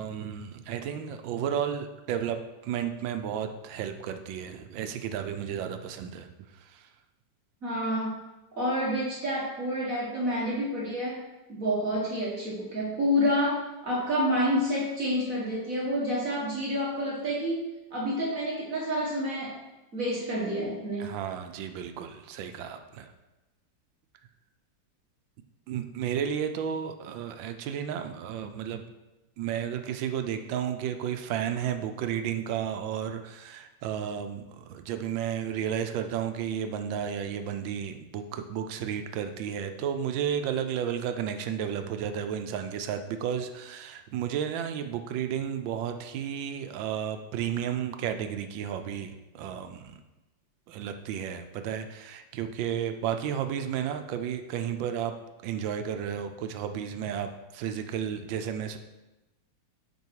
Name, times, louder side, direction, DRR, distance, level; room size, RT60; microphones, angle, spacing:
voice 1, 0.0-6.9 21.0-23.1 25.7-28.8 29.4-50.0 50.7-55.1 55.4-58.8, right 9 dB, 90° right, 7 dB, 1.4 m, -33 dB
voice 2, 7.6-8.2 8.6-11.2 11.5-17.6 17.9-19.5 19.9-21.2, equal, 50° right, -5 dB, 1.8 m, -28 dB
8.2 x 4.8 x 4.6 m, 1.0 s
omnidirectional pair, 2.0 m